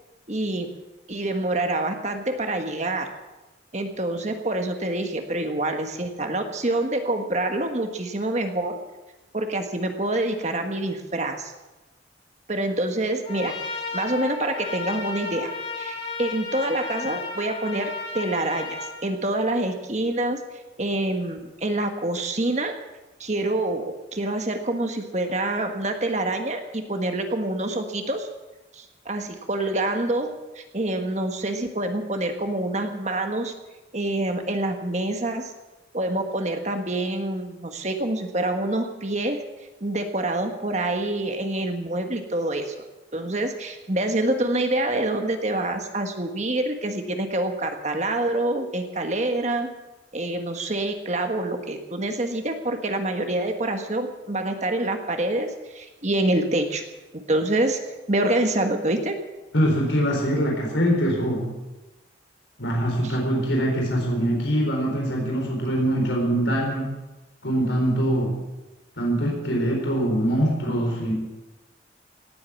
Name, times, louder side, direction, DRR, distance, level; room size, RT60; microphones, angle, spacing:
voice 1, 0.3-0.7 1.1-3.1 3.7-8.8 9.3-11.5 12.5-15.5 15.8-20.4 20.8-22.7 23.2-28.3 28.7-33.5 33.9-35.5 35.9-39.4 39.8-42.7 43.1-49.7 50.1-56.8 57.1-57.8 58.1-59.1 63.0-63.2, right 1 dB, 35° right, 5 dB, 1.5 m, -26 dB
Trumpet, 13.3-19.0, left 3 dB, 35° left, 4.9 m, -33 dB
voice 2, 59.5-61.5 62.6-66.9 67.4-68.4 69.0-71.1, equal, 75° left, 0 dB, 4.2 m, -23 dB
18.0 x 8.8 x 8.4 m, 1.1 s
head